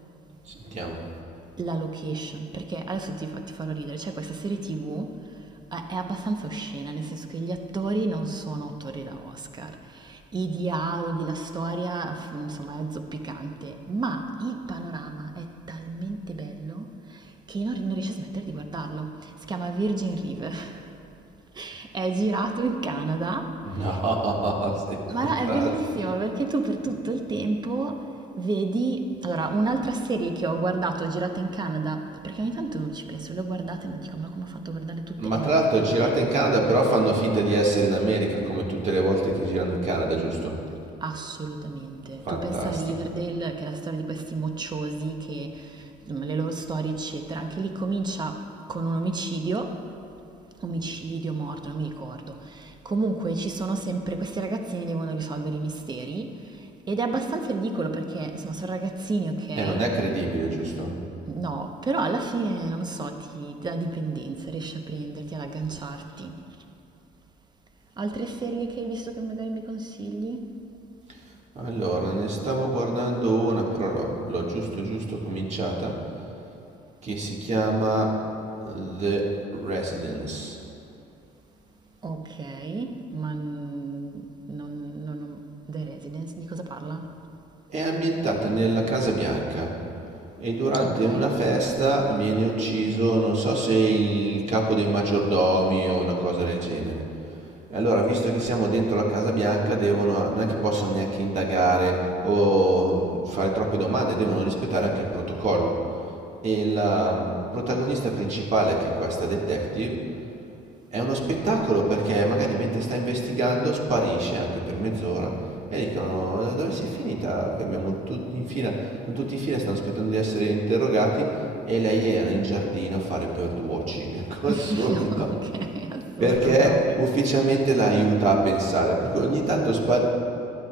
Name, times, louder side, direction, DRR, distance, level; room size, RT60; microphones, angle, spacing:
voice 1, 0.5-1.0 23.7-25.0 25.5-25.7 35.2-40.6 42.2-42.8 59.6-60.9 71.5-76.0 77.0-78.2 78.6-80.6 87.7-89.7 90.4-97.0 97.7-105.8 106.4-110.0 110.9-115.4 115.7-121.3 121.6-125.2 126.2-130.0, right 2 dB, 40° right, -1 dB, 1.5 m, -24 dB
voice 2, 1.6-5.2 5.7-20.9 21.5-24.0 25.1-36.2 41.0-49.8 50.6-60.0 61.3-66.4 68.0-70.5 82.0-85.4 85.7-87.1 90.7-91.3 124.5-127.3, right 3 dB, 25° right, 5 dB, 0.7 m, -31 dB
12.0 x 11.0 x 2.3 m, 2.8 s
cardioid pair, 110°, 17 cm